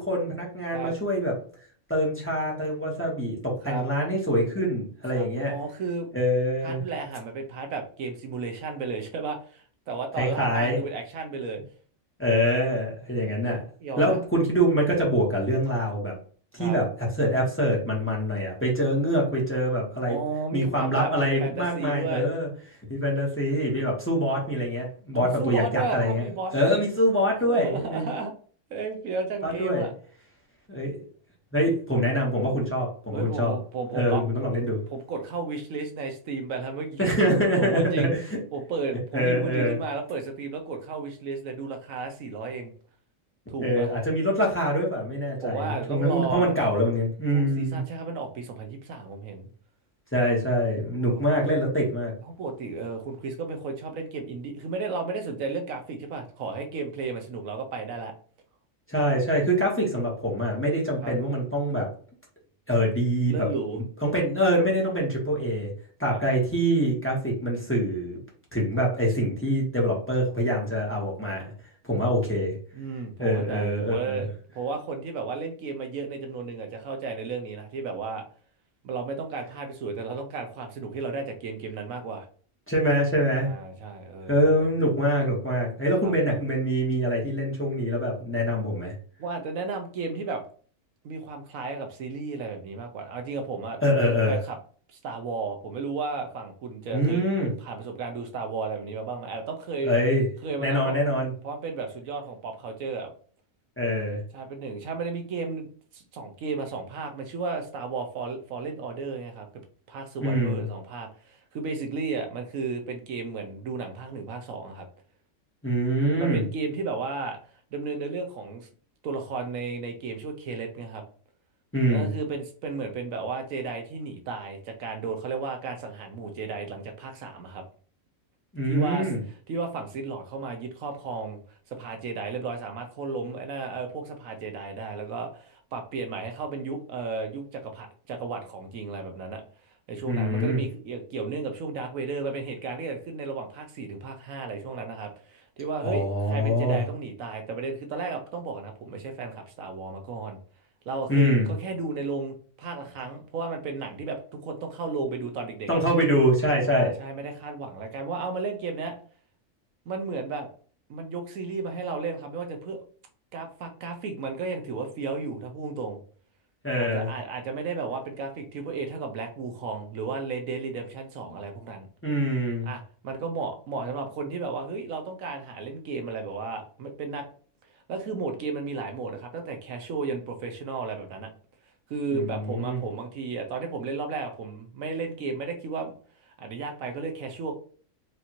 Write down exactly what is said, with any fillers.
คนพนักงานมาช่วยแบบเติมชาเติมวาซาบิตกแต่งร้านให้สวยขึ้นอะไรอย่างเงี้ยอ๋อคือเออพาร์ทแรกอาหารมันเป็นพาร์ทแบบเกมซิมูเลชันไปเลยใช่ป่ะแต่ว่าตอนหลังมันเป็นแอคชั่นไปเลยเอออย่างนั้นน่ะแล้วคุณคิดดูมันก็จะบวกกับเรื่องราวแบบที่แบบแอบเสิร์ตแอบเสิร์ตมันๆหน่อยอ่ะไปเจอเงือกไปเจอแบบอะไรมีความลับอะไรมากมายเออมีแฟนตาซีมีแบบสู้บอสมีอะไรเงี้ยบอสแบบตัวยักษ์ๆอะไรเงี้ยเออมีสู้บอสด้วยเอ้ยเดี๋ยวจะเกมอ่ะเฮ้ยเฮ้ยผมแนะนำผมว่าคุณชอบผมว่าคุณชอบเออคุณต้องลองเล่นดูผมกดเข้า wish list ใน Steam ไปแล้วเมื่อกี้จริงผมเปิดผมมีมือถือขึ้นมาแล้วเปิด Steam แล้วกดเข้า wish list เลยดูราคาสี่ร้อยเองถูกอาจจะมีลดราคาด้วยแบบไม่แน่ใจเพราะมันเก่าแล้วมันซีซั่นใช่ครับมันออกปีสองพันยี่สิบสามผมเห็นใช่ใช่หนุกมากเล่นแล้วติดมากเพราะปกติเออคุณคริสก็เป็นคนชอบเล่นเกมอินดี้คือไม่ได้เราไม่ได้สนใจเรื่องกราฟิกใช่ป่ะขอให้เกมเพลย์มันสนุกเราก็ไปได้ละใช่ใช่คือกราฟิกสำหรับผมอ่ะไม่ได้จำเป็นว่ามันต้องแบบเออดีแบบต้องเป็นเออไม่ได้ต้องเป็น ทริปเปิล เอ ตราบใดที่กราฟิกมันสื่อถึงแบบไอสิ่งที่ developer พยายามจะเอาออกมาผมว่าโอเคเออเออเพราะว่าคนที่แบบว่าเล่นเกมมาเยอะในจำนวนหนึ่งอาจจะเข้าใจในเรื่องนี้นะที่แบบว่าเราไม่ต้องการภาพสวยแต่เราต้องการความสนุกที่เราได้จากเกมเกมนั้นมากกว่าใช่ไหมใช่ไหมใช่เออหนุกมากหนุกมากเฮ้ยแล้วคุณเบนเนี่ยคุณเบนมีมีอะไรที่เล่นช่วงนี้แล้วแบบแนะนำผมไหมว่าจะแนะนำเกมที่แบบมีความคล้ายกับซีรีส์อะไรแบบนี้มากกว่าเอาจริงกับผมอ่ะเป็นขับ Star Wars ผมไม่รู้ว่าฝั่งคุณจะเคยผ่านประสบการณ์ดู Star Wars อะไรแบบนี้มาบ้างไหมต้องเคยเคยแน่นอนแน่นอนเพราะเป็นแบบสุดยอดของ pop culture เออใช่เป็นหนึ่งใช่ไม่ได้มีเกมสองเกมมาสองภาคมันชื่อว่า Star Wars Fallen Order นะครับเป็นภาค Survivor สองภาคคือ basically อ่ะมันคือเป็นเกมเหมือนดูหนังภาคหนึ่งภาคสองครับมันเป็นเกมที่แบบว่าดำเนินในเรื่องของตัวละครในในเกมชื่อว่าเคเลสนะครับก็คือเป็นเป็นเหมือนเป็นแบบว่าเจไดที่หนีตายจากการโดนเขาเรียกว่าการสังหารหมู่เจไดหลังจากภาคสามครับที่ว่าที่ว่าฝั่งซิธลอร์ดเข้ามายึดครอบครองสภาเจไดเรียบร้อยสามารถโค่นล้มไอ้นั่นเออพวกสภาเจไดได้แล้วก็ปรับเปลี่ยนใหม่ให้เข้าเป็นยุคเอ่อยุคจักรพรรดิจักรวรรดิของจริงอะไรแบบนั้นอะในช่วงนั้นมันก็มีเกี่ยวเนื่องกับช่วงดาร์ธเวเดอร์มันเป็นเหตุการณ์ที่เกิดขึ้นในระหว่างภาคสี่ถึงภาคห้าอะไรช่วงนั้นนะครับที่ว่าเฮ้ยใครเป็นเจไดต้องหนีตายแต่ประเด็นคือตอนแรกต้องบอกนะผมไม่ใช่แฟนคลับ Star Wars มาก่อนเราคือก็แค่ดูในโรงภาคละครั้งเพราะว่ามันเป็นหนังที่แบบทุกคนต้องเข้าโรงไปดูตอนเด็กๆต้องเข้าไปดูใช่ใช่ใช่ไม่ได้คาดหวังอะไรกันว่าเอามาเล่นเกมเนี้ยมันเหมือนแบบมันยกซีรีส์มาให้เราเล่นครับไม่ว่าจะเพื่อกราฟกราฟิกมันก็ยังถือว่าเฟี้ยวอยู่ถ้าพูดตรงแต่อาจจะไม่ได้แบบว่าเป็นกราฟิก ทริปเปิล เอ เท่ากับ Black Wukong หรือว่า Red Dead Redemption สองอะไรพวกนั้นอ่ะมันก็เหมาะเหมาะสำหรับคนที่แบบว่าเฮ้ยเราต้องการหาเล่นเกมอะไรแบบว่ามันเป็นนักแล้วคือโหมดเกมมันมีหลายโหมดนะครับตั้งแต่ casual ยัน professional อะไรแบบนั้นอ่ะคือแบบผมอะผมบางทีอ่ะตอนที่ผมเล่นรอบแรกผมไม่เล่นเกมไม่ได้คิดว่าอาจจะยากไปก็เล่น casual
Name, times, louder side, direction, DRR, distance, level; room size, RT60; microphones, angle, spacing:
voice 1, 0.0-1.3 1.9-5.5 6.1-6.8 10.2-10.8 12.2-13.6 14.0-16.1 16.5-16.8 17.2-20.2 20.5-22.5 22.9-26.2 26.5-28.1 29.4-29.9 30.7-31.0 31.5-33.5 33.9-34.8 37.0-38.2 39.1-39.8 43.6-47.8 50.1-52.1 58.9-61.9 62.7-63.5 64.0-65.7 66.0-68.2 68.5-71.5 71.8-72.6 73.2-74.2 82.7-83.5 84.3-88.9 93.8-94.3 96.9-97.5 99.8-100.3 100.6-101.3 103.8-104.2 110.2-110.7 115.6-116.4 121.7-122.1 128.5-129.2 140.1-140.6 145.8-146.8 151.1-151.5 155.7-156.9 166.6-167.1 172.0-172.7 182.1-182.8, equal, 10° left, -3 dB, 1.2 m, -25 dB
voice 2, 5.1-6.1 6.6-11.6 13.1-13.4 13.8-14.2 16.6-16.8 20.1-21.1 21.4-22.3 25.1-26.9 27.5-28.3 28.7-29.9 33.1-34.2 34.9-37.0 37.3-38.1 38.5-42.7 43.5-43.9 45.4-46.6 47.3-49.5 51.1-51.2 52.3-58.1 61.0-61.1 63.3-63.8 66.0-66.2 72.7-78.3 78.8-82.3 83.4-84.7 86.0-86.1 89.2-90.5 91.0-94.6 95.0-97.2 97.6-99.9 100.4-101.0 101.4-103.1 104.3-105.7 105.9-109.5 109.9-114.9 116.2-117.4 117.7-118.7 119.0-121.0 121.9-127.6 128.7-129.1 129.5-131.4 131.7-139.4 139.9-150.4 150.9-155.8 156.7-158.9 159.9-160.5 160.9-162.8 163.3-166.0 166.8-171.9 172.7-177.2 177.9-181.3 181.9-185.9 186.2-187.5, right 4 dB, 80° right, 5 dB, 1.1 m, -33 dB
4.8 x 2.7 x 2.9 m, 0.43 s
omnidirectional pair, 1.4 m